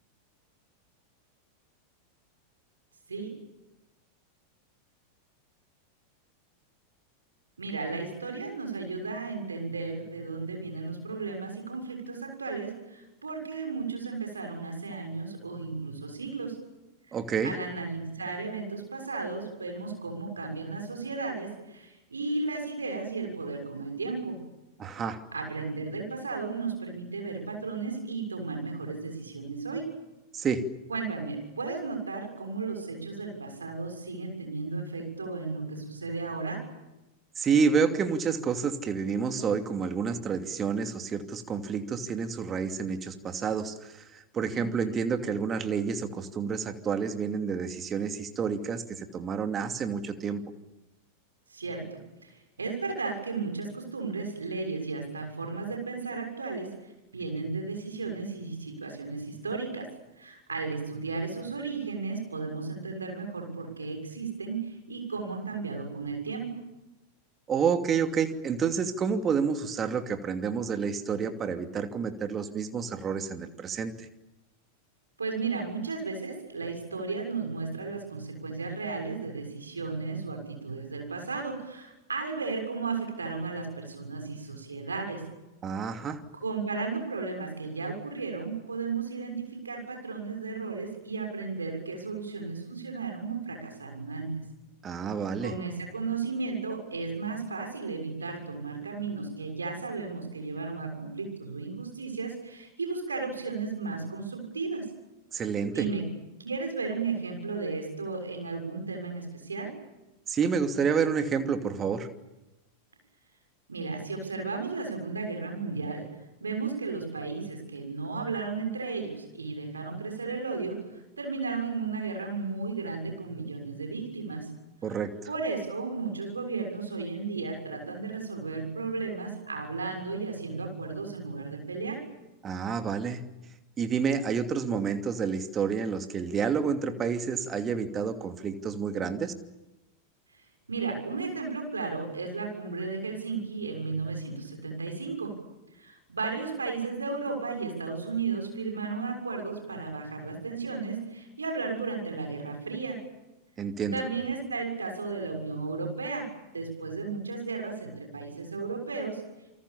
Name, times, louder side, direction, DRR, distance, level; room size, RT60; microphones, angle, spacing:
voice 1, 7.6-16.6 17.1-17.2 17.4-24.4 25.3-29.9 30.9-36.6 44.5-44.6 44.9-45.0 51.5-59.9 60.2-66.6 75.2-85.2 86.3-94.3 95.4-104.9 105.7-106.0 106.4-109.7 113.7-116.1 116.4-124.4 125.3-132.0 140.7-145.3 145.7-153.0 153.9-156.3 156.5-159.2, right 4 dB, 75° right, 4 dB, 6.8 m, -34 dB
voice 2, 17.1-17.5 24.8-25.2 30.3-30.6 37.4-50.4 67.5-74.1 85.6-86.2 94.8-95.5 105.3-105.9 110.3-112.1 124.8-125.1 132.4-133.2 133.8-139.3 153.6-154.0, right 6 dB, 25° right, 7 dB, 2.7 m, -29 dB
28.5 x 25.0 x 7.1 m, 0.96 s
figure-of-eight pair, 90°, 0 cm